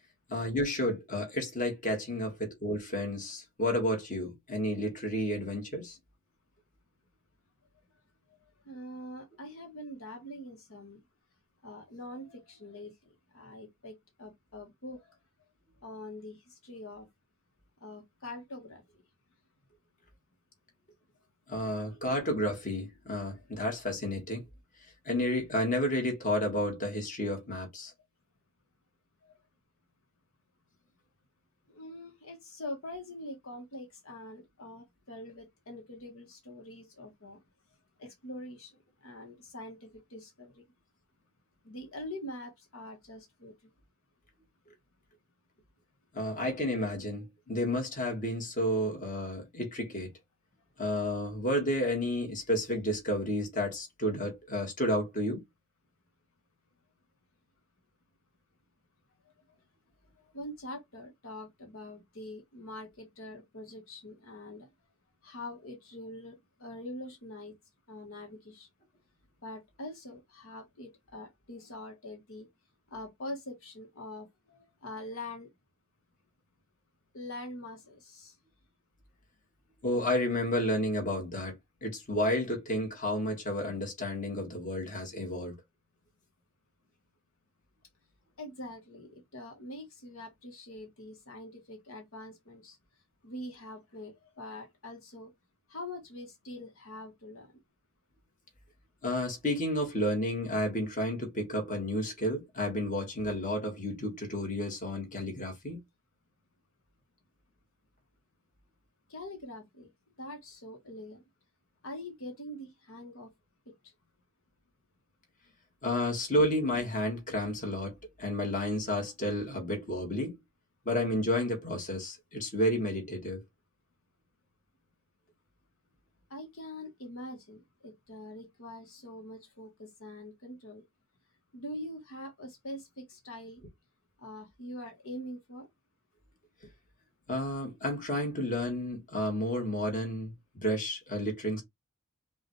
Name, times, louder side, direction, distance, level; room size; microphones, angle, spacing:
voice 1, 0.3-6.0 21.5-24.4 25.1-27.9 46.1-50.1 50.8-55.4 79.8-81.6 81.8-85.6 99.0-105.8 115.8-117.9 118.2-120.4 120.9-123.4 137.3-141.6, left 1 dB, 40° left, 1.8 m, -31 dB
voice 2, 8.3-11.0 11.6-15.2 15.8-17.1 17.8-18.8 21.9-22.0 23.3-23.4 29.2-29.4 31.7-37.4 38.0-38.7 39.0-40.6 41.6-43.5 59.5-59.6 60.2-64.7 65.2-67.5 67.9-68.7 69.4-72.5 72.9-75.5 77.1-78.4 88.4-92.8 93.2-95.3 95.7-97.5 109.1-109.9 110.2-111.2 111.8-113.3 113.8-113.9 126.3-130.8 131.5-133.6 134.2-135.7, left 1 dB, 75° left, 1.3 m, -44 dB
5.4 x 2.5 x 3.1 m
head